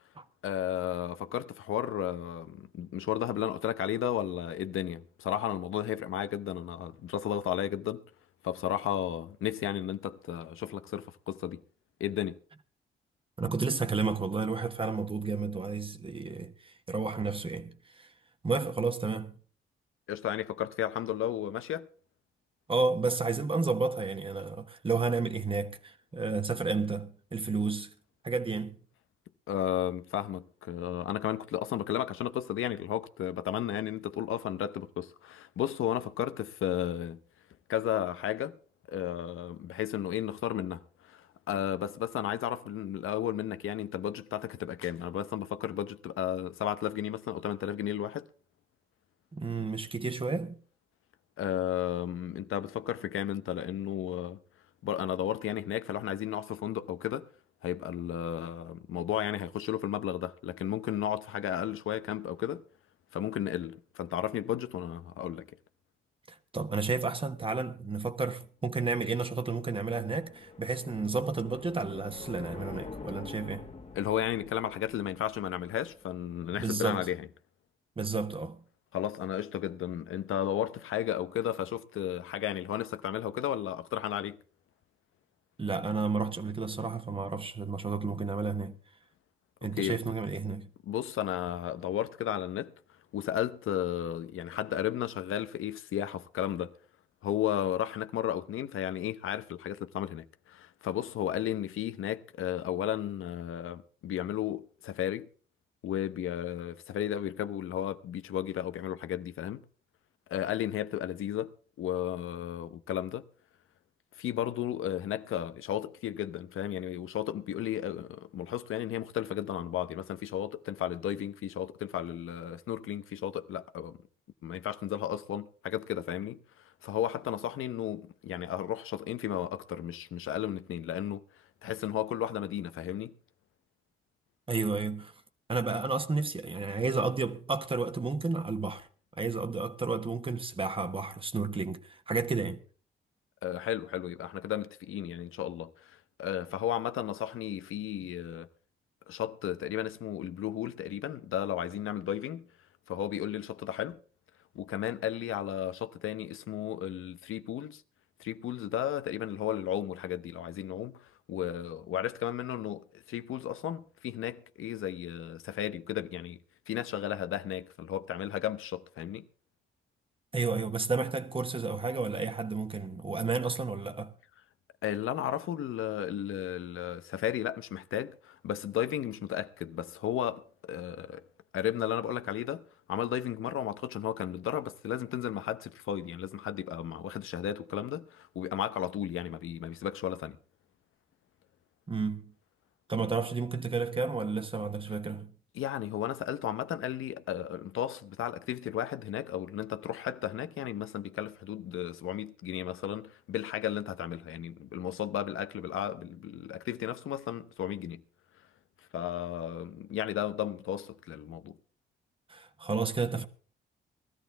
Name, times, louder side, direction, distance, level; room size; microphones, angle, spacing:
voice 1, 0.4-8.0 8.4-11.6 12.0-12.4 20.1-21.9 29.5-37.2 37.7-38.6 38.9-48.3 51.4-54.4 54.8-57.3 57.6-62.6 63.1-65.5 73.9-77.3 78.9-84.4 89.8-90.0 90.9-92.7 93.1-96.7 97.2-105.3 105.8-109.6 110.3-111.5 111.8-113.2 114.2-124.0 124.4-131.2 131.6-133.1 143.4-148.5 149.1-152.5 152.9-154.0 154.5-157.8 158.2-161.0 161.3-166.4 166.7-169.3 174.8-181.2 181.5-182.6 182.9-190.4 195.6-208.0 208.9-211.6, left 11 dB, 90° left, 0.8 m, -34 dB
voice 2, 13.4-18.1 18.4-19.4 22.7-27.9 28.2-28.8 49.3-50.6 66.3-73.7 76.6-77.1 78.0-78.6 85.6-88.8 89.6-90.7 134.5-135.1 135.5-138.9 139.2-142.6 170.3-174.1 191.9-192.3 192.9-195.3 212.3-213.3, right 4 dB, 25° right, 1.3 m, -32 dB
sound 1, 69.3-76.3, left 4 dB, 35° left, 1.7 m, -46 dB
19.5 x 13.5 x 3.5 m
cardioid pair, 95°, 21 cm